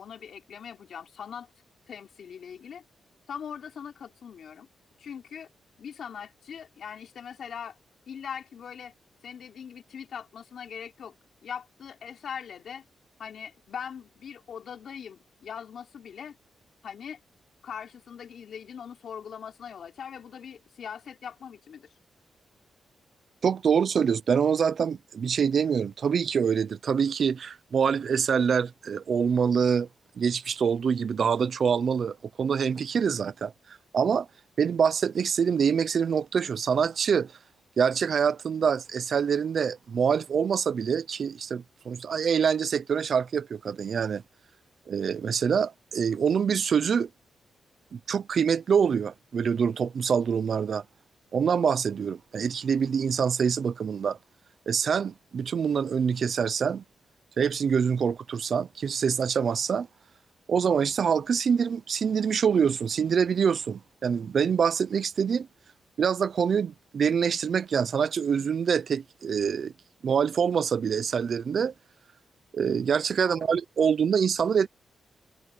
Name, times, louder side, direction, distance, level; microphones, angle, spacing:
voice 1, 0.0-1.5 1.9-2.8 3.3-4.7 5.0-5.5 5.8-7.8 8.1-8.9 9.2-11.2 11.4-12.8 13.2-16.4 16.8-17.2 17.6-21.9 73.2-73.6, left 7 dB, 60° left, 3.9 m, -41 dB
voice 2, 23.4-29.9 30.2-33.5 33.9-34.3 34.6-37.3 37.8-44.2 44.9-47.1 47.9-50.8 51.3-54.2 54.7-56.8 57.4-59.9 60.5-65.5 66.0-69.7 70.0-71.7 72.5-74.7, right 7 dB, 50° right, 0.6 m, -25 dB
wide cardioid pair, 170°, 0 cm